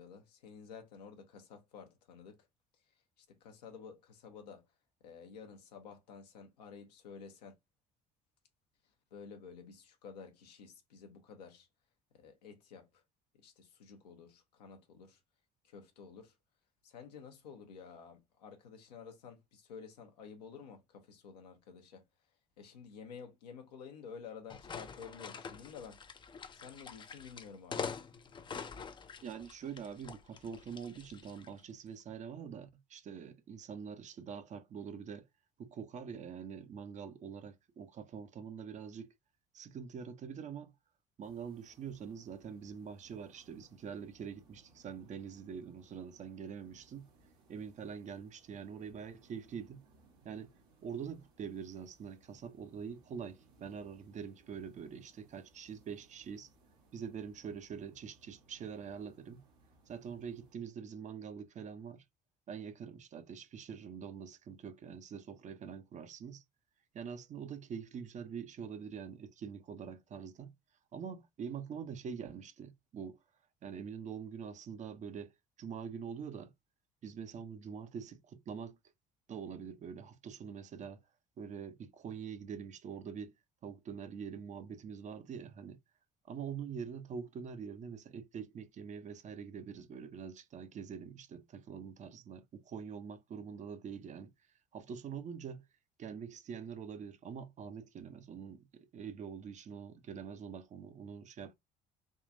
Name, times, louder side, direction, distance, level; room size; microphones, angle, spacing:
voice 1, 0.0-2.5 3.2-4.7 5.0-7.6 9.1-11.7 12.1-13.0 13.3-15.2 15.6-16.4 16.8-22.0 22.6-26.0 26.5-27.9, left 6 dB, 75° left, 0.7 m, -52 dB
sound 1, 24.5-31.5, left 6 dB, 20° left, 0.5 m, -45 dB
voice 2, 29.2-35.3 35.6-39.1 39.5-40.7 41.2-47.1 47.5-49.8 50.2-50.5 50.8-56.5 56.9-59.4 59.9-62.0 62.5-66.4 66.9-70.5 70.9-73.2 73.6-75.3 75.6-76.5 77.0-78.8 79.3-81.0 81.4-83.4 83.6-85.8 86.3-94.3 94.7-95.6 96.0-101.6, right 7 dB, 35° right, 0.6 m, -45 dB
sound 2, 41.2-60.5, right 3 dB, 65° right, 1.0 m, -66 dB
3.6 x 2.4 x 2.6 m
figure-of-eight pair, 55°, 21 cm